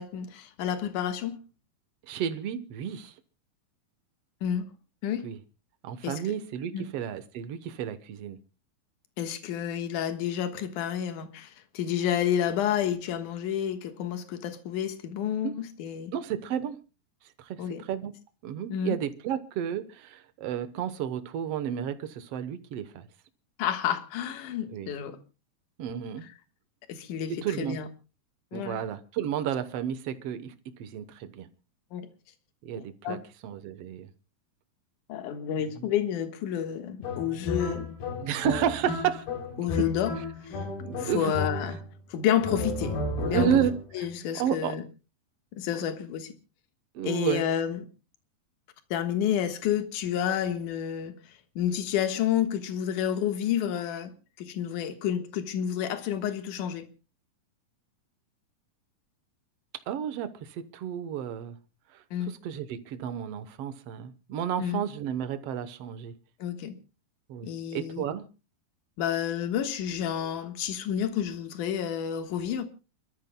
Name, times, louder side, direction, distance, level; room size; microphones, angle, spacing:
voice 1, 0.0-1.4 4.4-4.7 5.0-5.3 6.0-6.2 6.7-6.8 9.2-16.1 17.6-17.8 18.7-19.0 23.6-25.2 26.9-27.3 27.6-27.9 28.5-28.8 31.9-32.1 32.7-33.2 35.1-37.9 39.6-40.1 40.5-40.6 41.0-41.8 42.1-43.5 43.9-44.8 45.6-46.3 47.1-47.8 48.9-51.1 51.6-54.1 54.4-56.9 62.1-62.3 64.6-64.8 66.4-66.7 67.4-68.0 69.0-72.6, left 9 dB, 65° left, 2.7 m, -30 dB
voice 2, 2.1-3.1 5.2-5.4 5.8-8.4 15.4-15.5 16.1-16.8 17.4-18.1 18.4-23.1 24.7-24.9 25.8-26.3 27.4-27.8 28.5-31.5 32.6-33.2 33.4-34.1 35.8-35.9 38.2-39.3 40.8-41.4 43.2-43.7 44.0-44.1 44.3-44.8 46.9-47.5 59.9-61.6 61.9-66.1 67.3-68.3, right 9 dB, 70° right, 1.4 m, -32 dB
sound 1, 37.0-42.0 42.4-43.9, left 3 dB, 90° left, 5.1 m, -33 dB
29.0 x 13.5 x 2.2 m
omnidirectional pair, 4.1 m